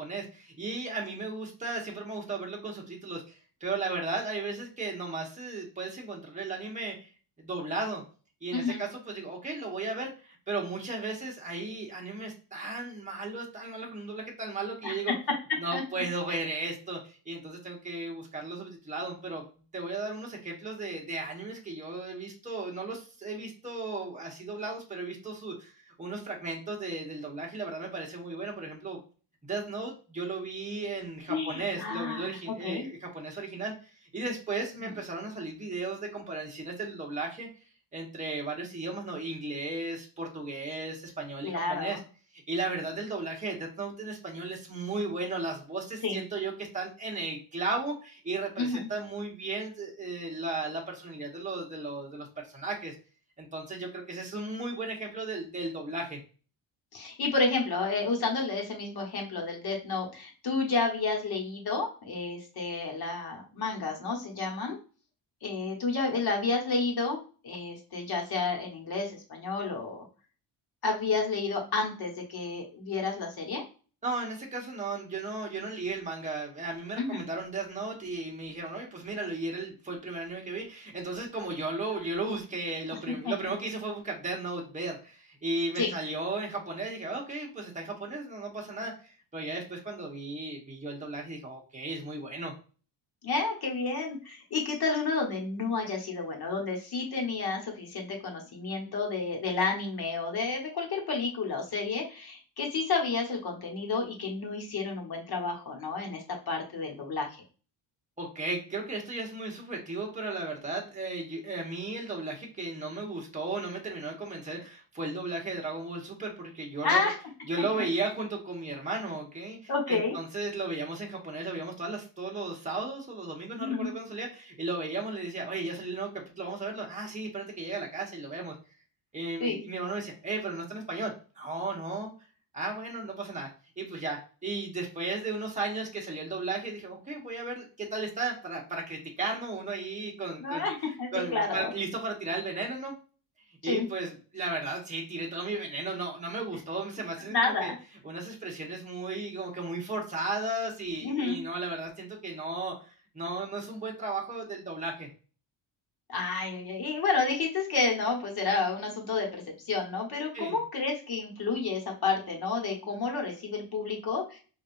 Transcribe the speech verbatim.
japonés. Y a mí me gusta, siempre me ha gustado verlo con subtítulos, pero la verdad hay veces que nomás eh, puedes encontrar el anime doblado. Y en ese Ujú. caso pues digo, ok, lo voy a ver, pero muchas veces hay animes tan malos, tan malos, con un doblaje tan malo que yo digo, no puedo ver esto. Y entonces tengo que buscarlo subtitulado, pero te voy a dar unos ejemplos de, de animes que yo he visto, no los he visto así doblados, pero he visto su, unos fragmentos de- del doblaje y la verdad me parece muy bueno. Por ejemplo, Death Note, yo lo vi en japonés, lo vi Ah, origi- eh, okey. en japonés original, y después me Ujú. empezaron a salir videos de comparaciones del doblaje entre varios idiomas, ¿no? Inglés, portugués, español y japonés. Claro. Y la verdad, el doblaje de Death Note en español es muy bueno. Las voces Sí. siento yo que están en el clavo y Ujú. representan muy bien eh, la, la personalidad de los, de, los, de los personajes. Entonces yo creo que ese es un muy buen ejemplo del, del doblaje. Y, por ejemplo, eh, usándole ese mismo ejemplo del Death Note, tú ya habías leído, este, la mangas, ¿no?, se llaman. Eh, ¿tú ya la habías leído, este, ya sea en inglés, español o habías leído antes de que vieras la serie? No, en ese caso no, yo no, yo no leí el manga. A mí me Ujú. recomendaron Death Note y me dijeron, oye, pues míralo, y era el, fue el primer anime que vi. Entonces, como yo lo, yo lo busqué, lo, prim- lo primero que hice fue buscar Death Note, ver. Y me Sí. salió en japonés, y dije, "Ah, ok, pues está en japonés, no, no pasa nada". Pero ya después cuando vi, vi yo el doblaje, dije, ok, es muy bueno. Ah, qué bien. ¿Y qué tal uno donde no haya sido bueno? Donde sí tenía suficiente conocimiento de del anime o de de cualquier película o serie, que sí sabías el contenido y que no hicieron un buen trabajo, ¿no?, en esta parte del doblaje. Okey, creo que esto ya es muy subjetivo, pero la verdad, eh, yo eh, a mí el doblaje que no me gustó, o no me terminó de convencer, fue el doblaje de Dragon Ball Super, porque yo lo Ah, yo lo veía junto con mi hermano, ¿okey? okey. Entonces, lo veíamos en japonés, lo veíamos todas las todos los sábados o los domingos, no recuerdo Ujú. cuándo salía, y lo veíamos, le decía: "Oye, ya salió el nuevo capítulo, vamos a verlo". "Ah, sí, espérate que llegue a la casa y lo vemos". Y mi Sí. y mi hermano me decía: "Eh, pero no está en español". "No, no". "Ah, bueno, no pasa nada". Y pues ya. Y después de unos años que salió el doblaje, dije: "Okey, voy a ver qué tal está", para para criticar, ¿no? Uno ahí con con Ah, sí, con para claro. listo para tirar el veneno, ¿no? Y Sí. pues, la verdad, sí, tiré todo mi veneno, no no me gustó, se me hacen como que Nada. unas expresiones muy, como que muy forzadas y y Ujú. no, la verdad siento que no no no es un buen trabajo del doblaje. Ay, oye, y bueno, dijiste que no, pues era un asunto de percepción, ¿no? Pero, ¿cómo Sí. crees que influye esa parte, no? De cómo lo recibe el público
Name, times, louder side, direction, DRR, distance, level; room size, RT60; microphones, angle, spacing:
voice 1, 0.0-7.1 7.4-8.0 8.4-15.1 15.6-19.4 19.7-29.0 29.4-37.5 37.9-42.0 42.5-53.0 53.4-56.2 74.0-92.5 108.2-117.1 117.5-128.5 129.1-132.1 132.5-133.5 133.8-140.6 141.1-143.0 143.5-147.7 148.0-155.1 160.3-160.6, right 3 dB, 15° right, -1 dB, 1.3 m, -35 dB
voice 2, 14.8-15.1 15.7-15.8 31.3-32.9 34.8-34.9 41.4-42.0 46.0-46.2 48.6-48.9 56.9-64.8 65.4-67.2 67.4-70.0 70.8-73.6 77.0-77.2 82.9-83.3 85.8-85.9 93.2-107.3 116.8-117.1 118.0-118.1 119.7-120.2 123.6-123.9 129.4-129.6 140.4-141.7 143.6-143.9 147.3-147.7 151.0-151.4 156.1-164.4, left 4 dB, 50° left, 1 dB, 1.4 m, -30 dB
5.2 x 2.8 x 2.6 m, 0.36 s
cardioid pair, 135°, 49 cm